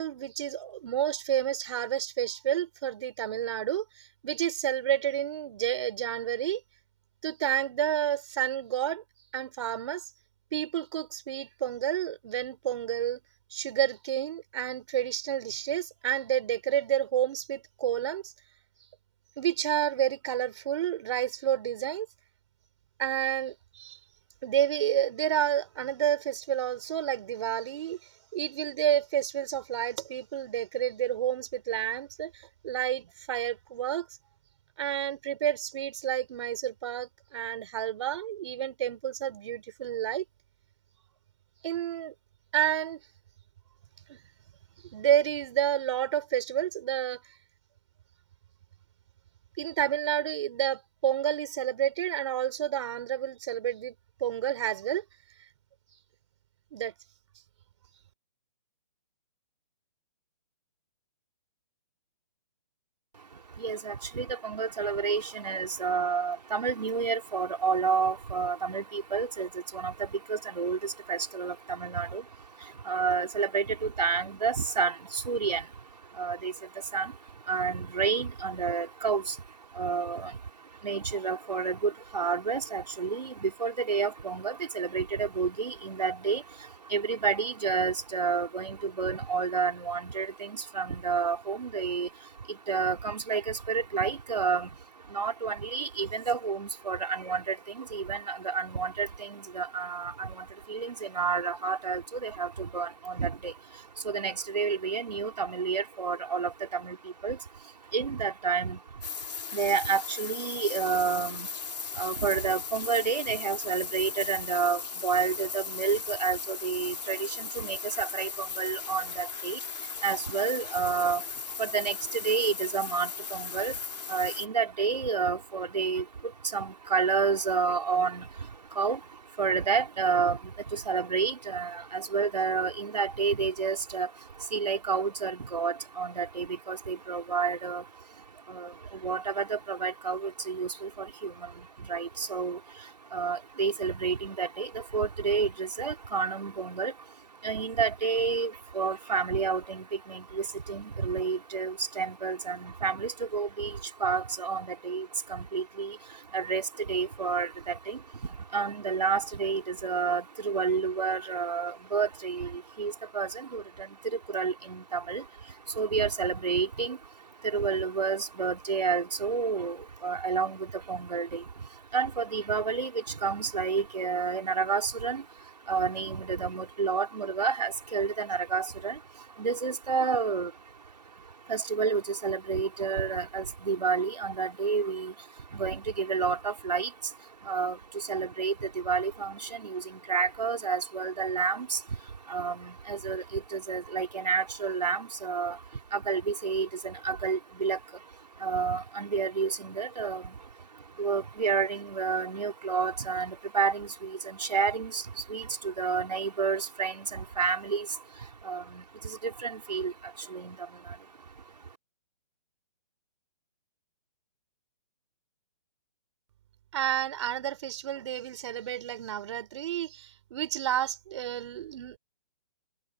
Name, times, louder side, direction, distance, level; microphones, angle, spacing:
voice 1, 0.0-6.6 7.2-9.0 9.3-10.0 10.5-13.2 13.5-18.3 19.4-22.1 23.0-24.0 24.4-28.0 28.3-34.1 34.8-40.2 41.6-42.1 42.5-43.0 44.1-44.2 44.9-47.2 49.6-53.9 54.2-55.0 56.7-56.9 216.7-222.0, right 11 dB, 45° right, 4.1 m, -30 dB
voice 2, 63.1-211.8, right 5 dB, 80° right, 4.2 m, -30 dB
sound 1, 109.0-124.5, left 6 dB, 80° left, 3.6 m, -37 dB
hypercardioid pair, 150°, 21 cm